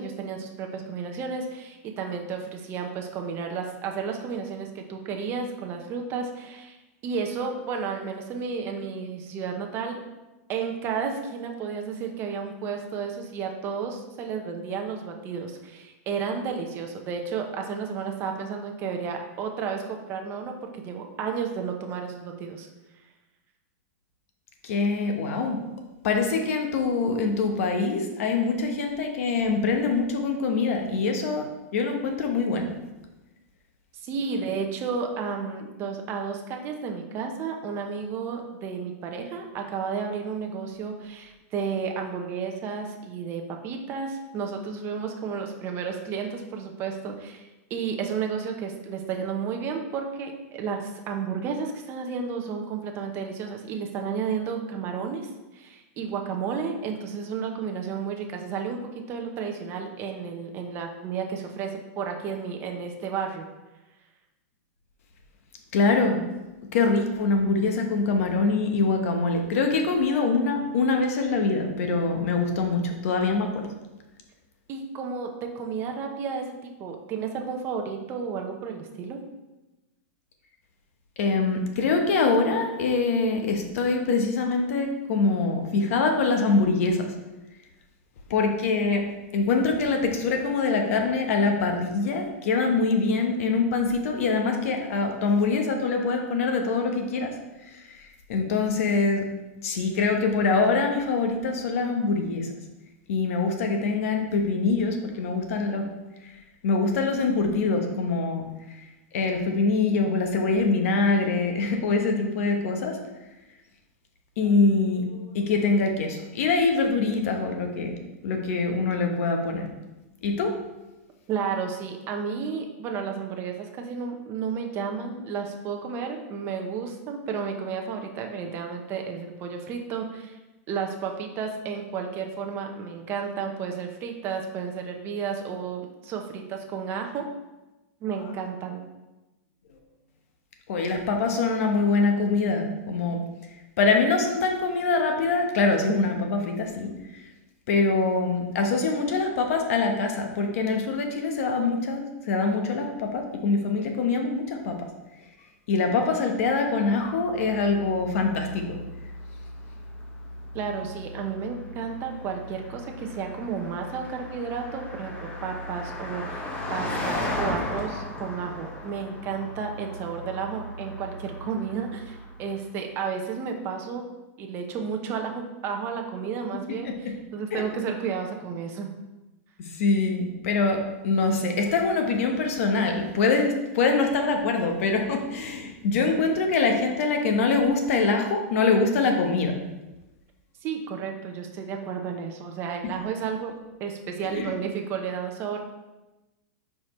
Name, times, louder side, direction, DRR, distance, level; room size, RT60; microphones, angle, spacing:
voice 1, 0.0-6.8 7.0-10.0 10.5-22.7 34.0-55.2 55.5-58.8 59.1-63.4 74.7-75.3 75.5-79.2 121.3-130.4 130.7-137.2 138.0-138.8 160.5-166.4 166.7-174.1 174.4-178.9 190.6-193.5 193.8-195.6, right 6 dB, 30° right, 3 dB, 0.8 m, -32 dB
voice 2, 24.6-25.6 26.0-31.5 31.7-32.8 65.7-66.2 66.7-73.6 81.2-87.1 88.3-89.0 89.3-97.3 97.7-99.3 99.6-102.5 103.1-105.9 106.6-108.5 109.1-113.0 114.4-117.9 118.2-119.7 120.2-120.5 140.7-143.2 143.8-146.9 147.7-154.8 155.7-158.8 176.8-177.0 177.5-177.6 179.6-189.5 194.3-194.5, left 4 dB, 65° left, 4 dB, 1.1 m, -24 dB
Car passing by, 156.9-172.6, left 1 dB, 15° left, 0.9 m, -36 dB
5.1 x 4.6 x 4.3 m, 1.1 s
supercardioid pair, 155°, 8 cm